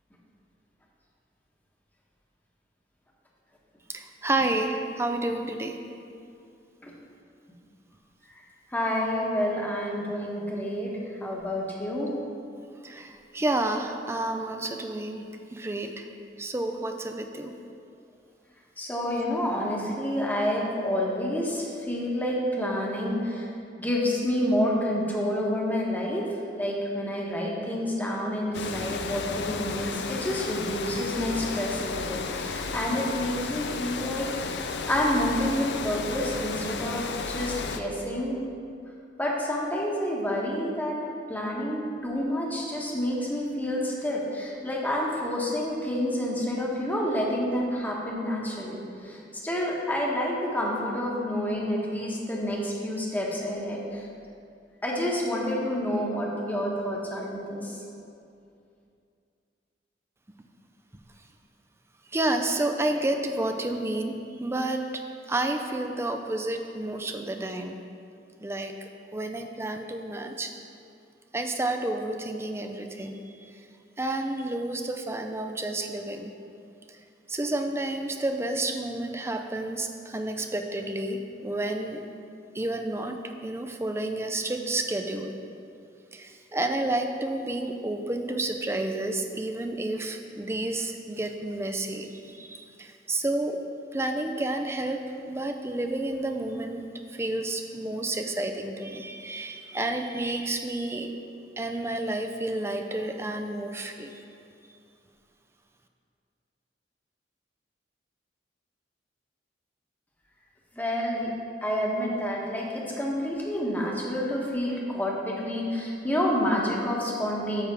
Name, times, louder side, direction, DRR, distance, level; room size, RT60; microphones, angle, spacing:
voice 1, 3.9-5.8 12.8-16.1 16.4-17.5 62.1-65.0 65.3-67.8 68.4-70.5 71.3-73.2 74.0-76.3 77.3-82.0 82.5-85.3 86.1-93.6 93.9-101.1 101.6-104.2, right 2 dB, 15° right, 5 dB, 0.5 m, -30 dB
voice 2, 8.7-10.9 11.2-12.1 18.8-23.5 23.8-26.3 26.6-38.4 39.2-41.0 41.3-54.0 54.8-57.8 110.7-111.3 111.6-117.7, equal, 10° left, -3 dB, 1.1 m, -29 dB
Water, 28.5-37.8, left 4 dB, 70° left, 0.5 m, -33 dB
9.5 x 3.6 x 6.7 m, 2.5 s
head